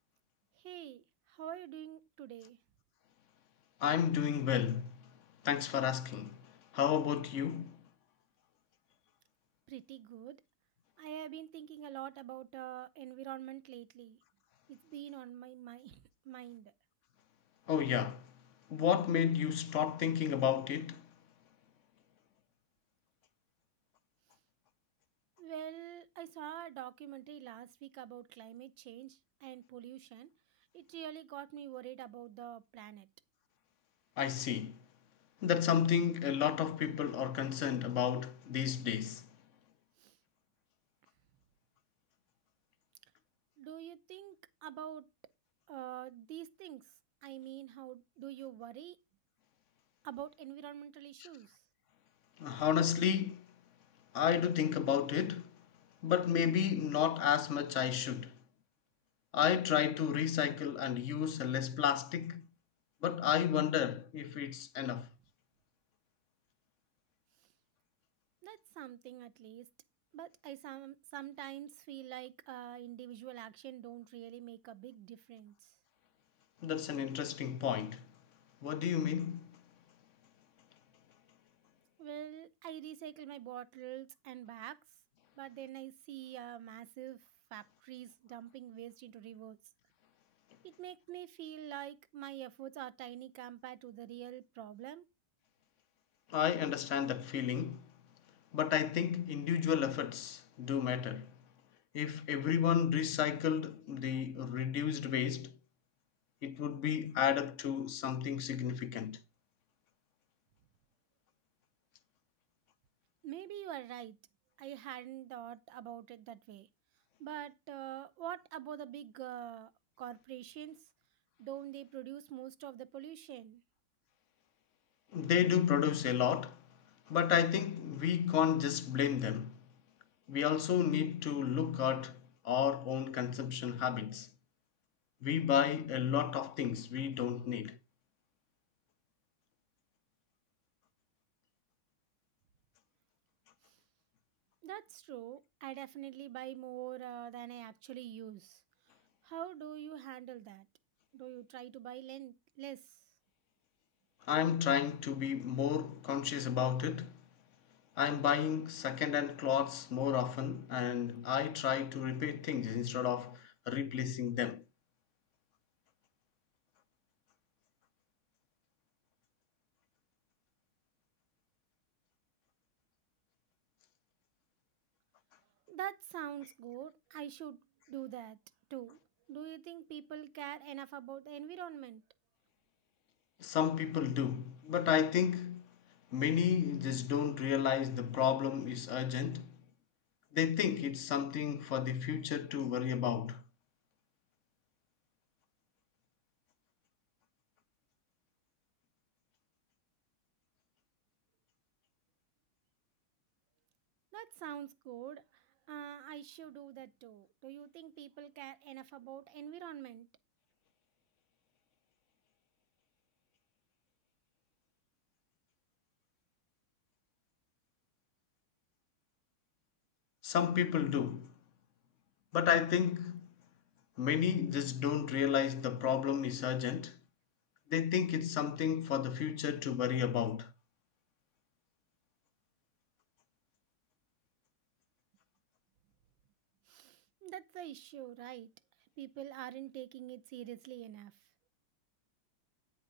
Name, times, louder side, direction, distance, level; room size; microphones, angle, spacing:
voice 1, 0.6-2.6 9.7-10.4 11.0-14.2 14.7-16.7 25.4-30.3 30.7-33.1 40.0-40.1 43.6-44.4 44.6-45.1 45.7-46.8 47.2-49.0 50.0-51.6 68.4-69.7 70.1-75.7 82.0-84.8 85.4-87.2 87.5-89.6 90.6-95.0 113.2-114.2 114.6-116.7 117.2-119.7 120.0-120.8 121.4-123.6 144.6-148.6 149.2-150.7 151.1-152.8 175.7-177.6 177.9-178.4 178.7-179.0 179.3-182.0 204.1-210.1 236.7-238.5 239.0-241.1, right 12 dB, 70° right, 1.4 m, -46 dB
voice 2, 3.8-4.9 5.4-6.4 6.7-7.8 17.7-18.3 18.7-21.1 34.2-34.8 35.4-39.3 52.4-53.5 54.1-55.5 56.0-58.4 59.3-62.4 63.0-65.1 76.6-78.0 78.6-79.6 96.3-97.9 98.5-101.3 101.9-105.5 106.4-109.2 125.1-126.6 127.1-129.6 130.3-132.2 132.4-134.3 135.2-137.8 154.3-157.2 158.0-164.6 183.4-185.7 186.1-189.5 190.3-193.4 220.2-221.3 222.3-223.3 224.0-227.0 227.7-230.5, left 9 dB, 75° left, 0.6 m, -32 dB
9.9 x 9.0 x 3.8 m
omnidirectional pair, 2.3 m